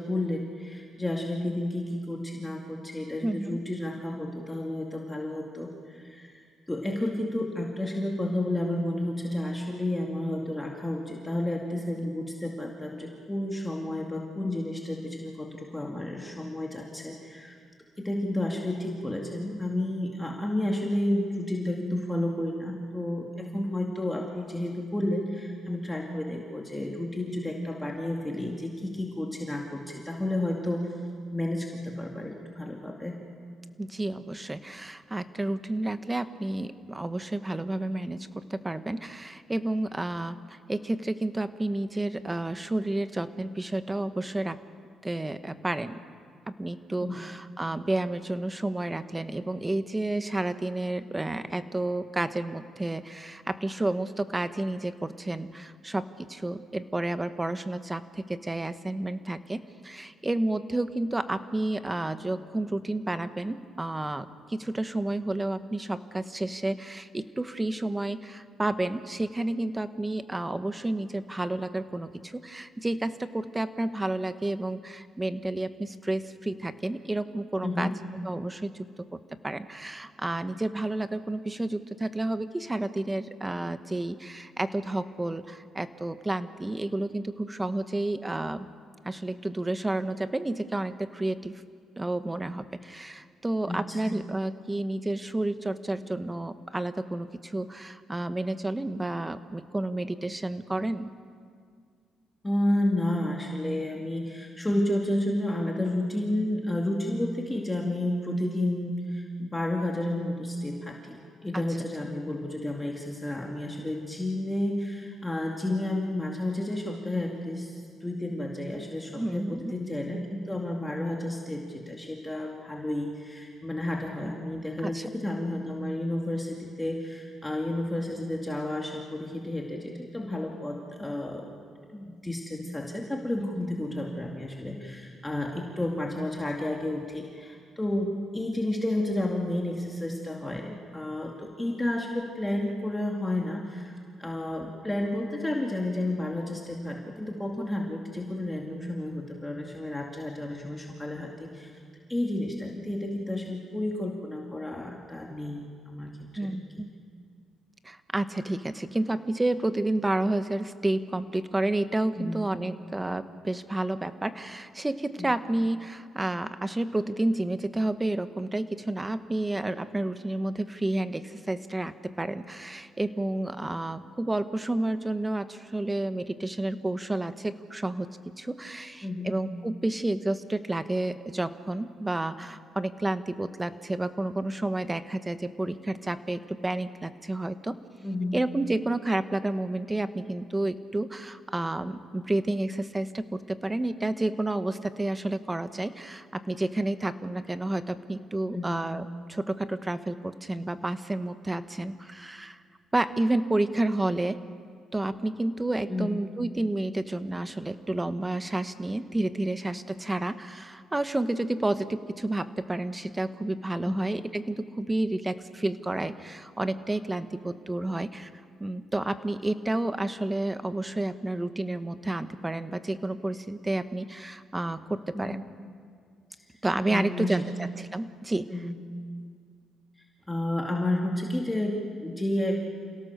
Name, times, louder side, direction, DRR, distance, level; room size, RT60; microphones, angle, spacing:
voice 1, 0.0-17.6 18.0-30.9 31.3-33.2 47.0-47.2 77.6-78.0 93.7-94.2 102.4-131.6 131.9-143.9 144.2-151.7 152.1-156.8 162.2-162.4 165.2-165.3 179.0-179.3 188.0-188.4 198.5-198.8 205.9-206.2 213.9-214.0 225.1-225.5 226.5-226.6 226.9-227.5 228.5-228.8 230.3-232.7, left 1 dB, 10° left, -1 dB, 2.4 m, -31 dB
voice 2, 3.2-3.6 33.8-44.6 45.0-46.0 46.5-77.9 78.2-78.9 79.1-79.2 79.4-88.7 89.0-91.6 92.0-101.1 111.5-111.6 119.1-119.7 124.8-125.1 133.4-133.6 156.4-156.9 157.8-178.1 178.4-187.8 188.3-202.6 202.9-204.4 204.9-218.3 218.6-225.4 226.6-228.5, right 2 dB, 15° right, 11 dB, 1.1 m, -30 dB
28.5 x 17.0 x 6.8 m, 2.1 s
cardioid pair, 90°, 0 cm